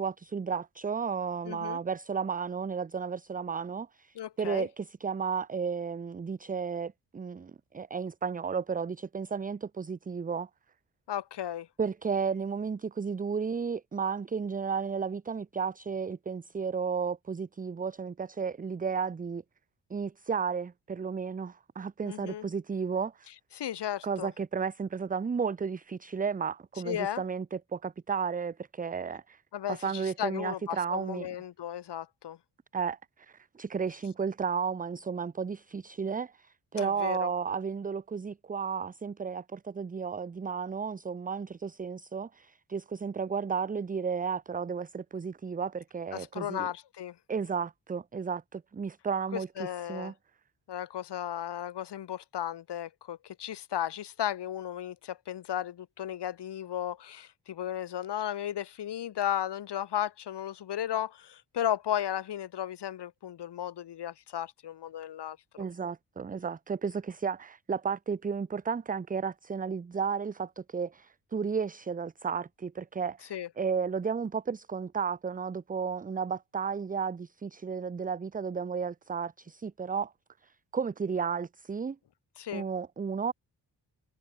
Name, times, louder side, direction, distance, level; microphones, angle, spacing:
voice 1, 0.0-10.5 11.8-19.4 19.9-23.3 24.0-29.4 29.7-31.3 32.7-46.7 47.3-50.1 65.6-80.1 80.7-82.0 82.5-83.3, right 6 dB, 20° right, 0.5 m, -33 dB
voice 2, 1.5-1.8 4.2-4.7 11.1-11.7 22.0-22.5 23.5-24.3 26.8-27.2 29.5-32.4 36.8-37.3 46.1-47.2 49.3-50.1 50.7-65.4 73.3-73.5 82.4-82.7, left 11 dB, 80° left, 1.9 m, -35 dB
wide cardioid pair, 125°, 40 cm